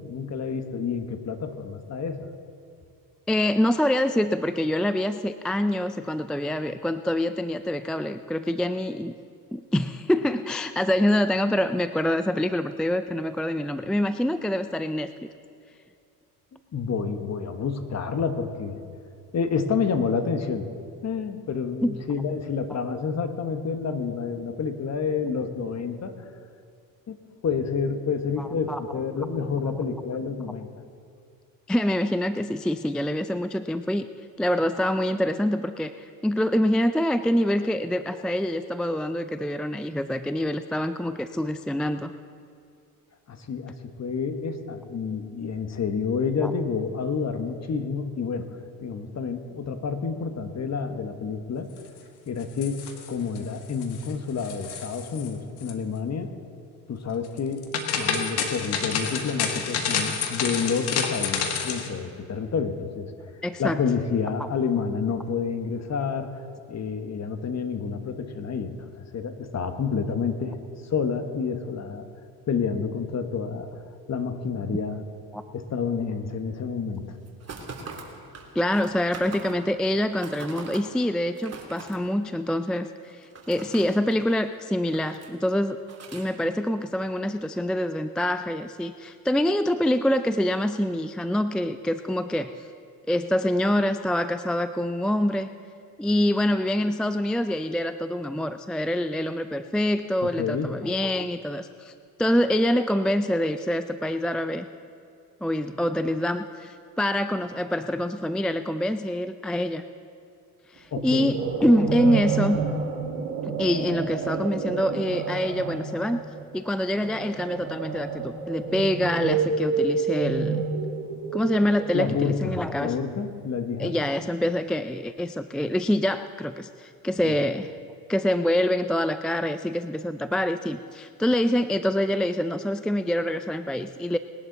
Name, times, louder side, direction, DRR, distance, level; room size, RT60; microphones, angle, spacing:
voice 1, 0.0-2.3 16.7-18.8 19.3-20.7 21.0-26.3 27.1-27.2 27.4-30.7 43.3-48.5 48.8-51.7 52.3-56.3 56.9-57.7 57.9-63.1 63.6-66.4 66.7-68.8 69.1-70.6 70.9-72.1 72.5-73.8 74.1-75.0 75.5-77.1 100.2-100.7 110.9-111.3 121.9-124.0 127.2-127.4, left 5 dB, 35° left, 8 dB, 1.4 m, -29 dB
voice 2, 3.3-9.1 9.5-15.1 21.8-22.0 28.4-28.8 29.3-29.4 31.7-34.1 34.4-42.1 46.4-46.5 58.0-58.1 63.4-63.8 75.3-75.4 78.6-85.8 86.1-92.7 93.1-95.5 96.0-101.9 102.2-104.7 105.4-109.8 110.7-112.6 113.5-116.2 116.5-120.6 121.3-123.0 123.8-127.7 128.1-134.2, left 1 dB, ahead, 10 dB, 0.3 m, -25 dB
sound 1, 52.4-53.4 53.7-54.1 54.4-55.3 55.6-55.7 57.4-61.9, left 6 dB, 60° left, 1.9 m, -29 dB
sound 2, 77.3-79.7 80.0-80.8 81.3-81.9 83.0-84.4 84.7-85.5 85.9-86.2, right 4 dB, 35° right, 3.1 m, -41 dB
sound 3, 111.0-122.3, right 5 dB, 60° right, 2.5 m, -29 dB
20.5 x 11.0 x 4.1 m, 2.4 s
supercardioid pair, 75°, 44 cm